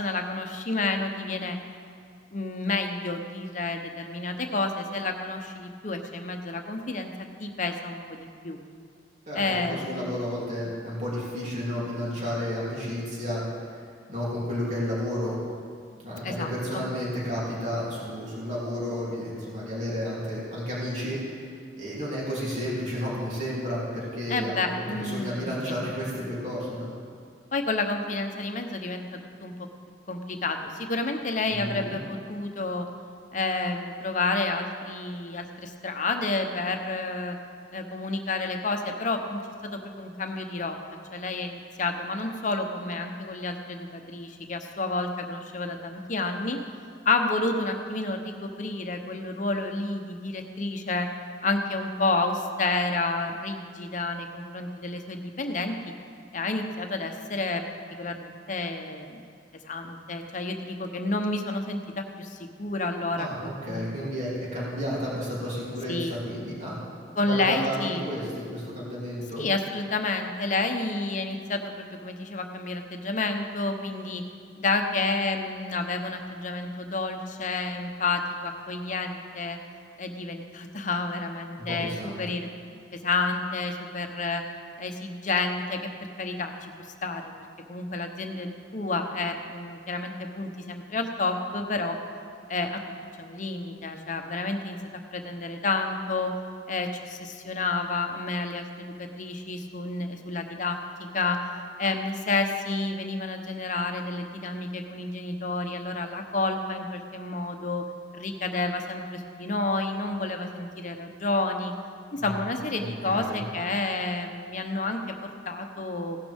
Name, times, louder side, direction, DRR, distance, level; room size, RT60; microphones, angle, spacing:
voice 1, 0.0-1.6 2.3-7.1 7.4-8.6 9.3-10.1 16.2-16.8 24.3-25.5 27.5-29.7 30.1-32.9 33.3-37.4 37.7-40.8 41.1-46.6 47.0-51.1 51.4-55.8 56.3-57.6 58.0-59.2 59.7-64.1 65.9-66.2 67.2-68.0 69.4-74.2 74.6-79.6 80.0-82.5 82.9-84.4 84.8-85.8 86.2-86.7 87.0-87.3 87.7-92.0 92.5-92.8 93.2-94.8 95.1-96.3 96.7-101.4 101.8-107.9 108.1-111.7 112.1-116.2, left 3 dB, 45° left, 5 dB, 0.9 m, -30 dB
voice 2, 9.3-13.8 14.1-15.4 16.0-21.4 21.8-26.9 31.5-32.0 63.2-66.8 67.2-69.4 81.7-82.2 112.2-112.4 112.8-113.4, equal, 40° right, -7 dB, 3.1 m, -32 dB
16.5 x 11.5 x 3.6 m, 2.2 s
head